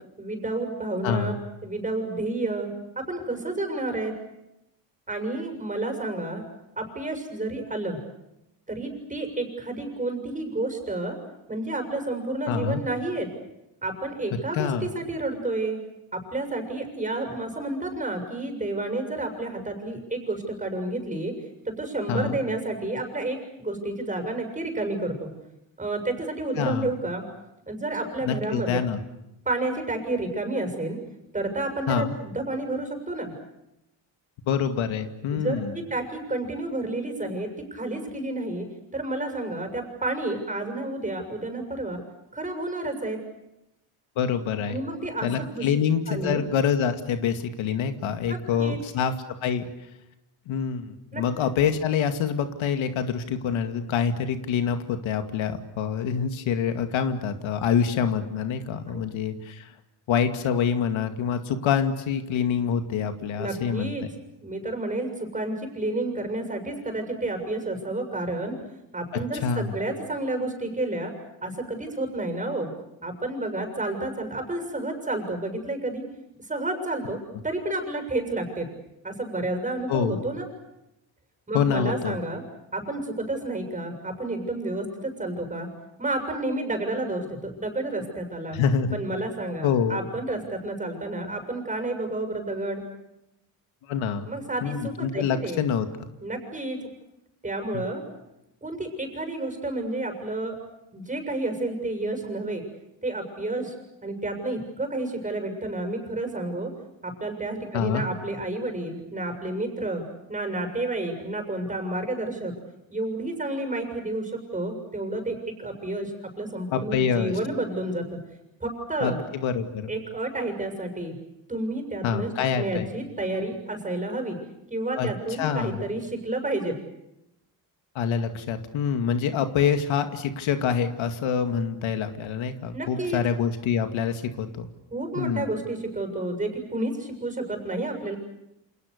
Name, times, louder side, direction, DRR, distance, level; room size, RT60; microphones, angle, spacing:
voice 1, 0.2-1.4 1.6-2.7 3.0-4.1 5.1-6.4 6.8-8.0 8.7-11.2 11.5-13.3 13.8-15.8 16.1-21.3 21.7-25.3 25.8-27.2 27.7-28.8 29.5-31.0 31.3-33.3 35.3-38.7 38.9-42.0 42.3-43.2 44.7-45.7 46.1-46.5 48.3-48.8 51.1-51.2 58.9-59.0 63.4-64.0 64.4-68.6 68.9-71.1 71.4-72.7 73.0-76.1 76.4-77.2 77.4-78.7 79.0-80.5 81.5-82.4 82.7-85.7 86.0-88.6 88.9-92.8 94.3-95.6 96.2-96.8 97.4-98.0 98.6-100.6 100.9-102.6 103.0-103.7 104.0-106.7 107.0-112.5 112.9-118.2 118.6-119.2 119.9-121.2 121.5-124.4 124.7-126.8 132.7-133.2 134.9-138.2, right 2 dB, 15° right, 6 dB, 6.9 m, -30 dB
voice 2, 1.0-1.4 12.5-12.8 14.5-14.9 22.1-22.4 26.6-26.9 28.2-29.0 31.9-32.1 34.5-35.8 44.2-44.8 45.2-49.1 49.4-49.7 50.5-59.7 60.1-63.9 69.4-69.7 79.9-80.2 81.5-82.2 88.5-89.0 89.6-90.0 93.9-94.3 94.6-95.9 97.7-97.8 107.7-108.1 116.7-117.3 119.0-119.9 122.0-122.9 125.0-125.1 125.4-125.8 127.9-134.7 135.1-135.4, left 7 dB, 85° left, 8 dB, 2.4 m, -26 dB
29.5 x 27.0 x 6.8 m, 0.88 s
cardioid pair, 115°, 46 cm